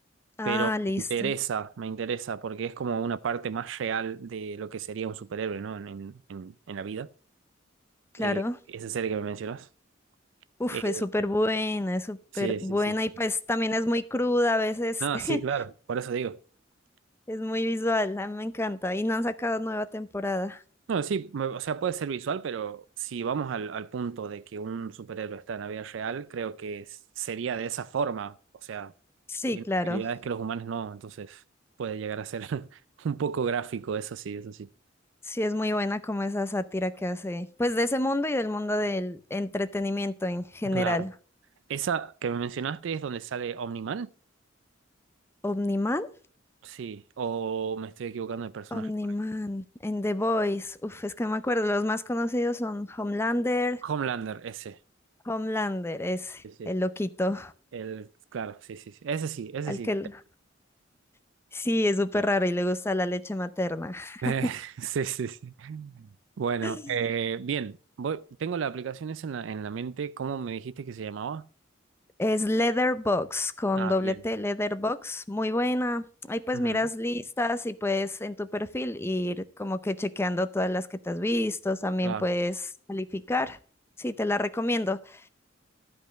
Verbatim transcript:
pero Ah, me listo. interesa, me interesa porque es como una parte más real de lo que sería un superhéroe, ¿no? En, en, en- en la vida. Eh, Claro. esa serie que me mencionas. Uf, es Eh, súper buena, es súper sí, sí, buena sí. y pues también es muy cruda a veces. No, sí, claro, por eso digo. Es muy visual, a mí me encanta. Y no han sacado nueva temporada. No, sí, me- o sea, puede ser visual, pero si vamos al, al punto de que un superhéroe está en la vida real, creo que s- sería de esa forma. O sea, Sí, tiene claro. habilidades que los humanos no, entonces puede llegar a ser un poco gráfico, eso sí, eso sí. Sí, es muy buena como esa sátira que hace, pues de ese mundo y del mundo del entretenimiento en Claro. general. Esa que me mencionaste es donde sale Omniman. Omniman, Sí, o me estoy equivocando de personaje por ahí. Omniman, en The Voice. Uf, es que no me acuerdo, los más conocidos son Homelander, Homelander, ese. Homelander, ese, Sí, el sí. loquito, El, claro, sí, sí, sí. Ese sí, ese al sí. que sí, es súper raro y le gusta la leche materna. Eh, sí, sí, sí. Bueno, eh, bien. Voy, tengo la aplicación esa en la, en la mente. ¿Cómo me dijiste que se llamaba? Es Leatherbox con Ah, doble bien. T, Leatherbox, muy buena. Ahí pues Ujú. miras listas y puedes en tu perfil ir como que chequeando todas las que te has visto, también Claro. puedes calificar. Sí, te la recomiendo.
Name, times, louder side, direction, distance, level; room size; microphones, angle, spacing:
voice 1, 0.4-1.3 8.1-8.6 10.6-15.4 17.3-20.6 29.3-30.0 35.2-41.1 45.4-46.1 48.7-53.8 55.3-57.5 59.7-60.2 61.5-64.5 66.6-66.8 72.2-82.6 82.9-83.6 84.0-85.3, left 1 dB, 15° left, 0.5 m, -28 dB
voice 2, 1.1-7.1 8.2-8.4 8.7-9.7 10.7-11.0 12.3-12.9 15.0-16.4 20.9-28.4 28.6-28.9 29.5-29.6 29.9-31.4 31.8-34.7 40.6-41.0 41.7-44.1 46.6-48.9 53.8-54.8 56.4-56.7 57.7-59.9 64.2-66.1 66.4-71.4 73.7-74.2 76.5-76.9 82.0-82.3, right 6 dB, 70° right, 0.4 m, -32 dB
12.0 x 5.3 x 6.4 m
head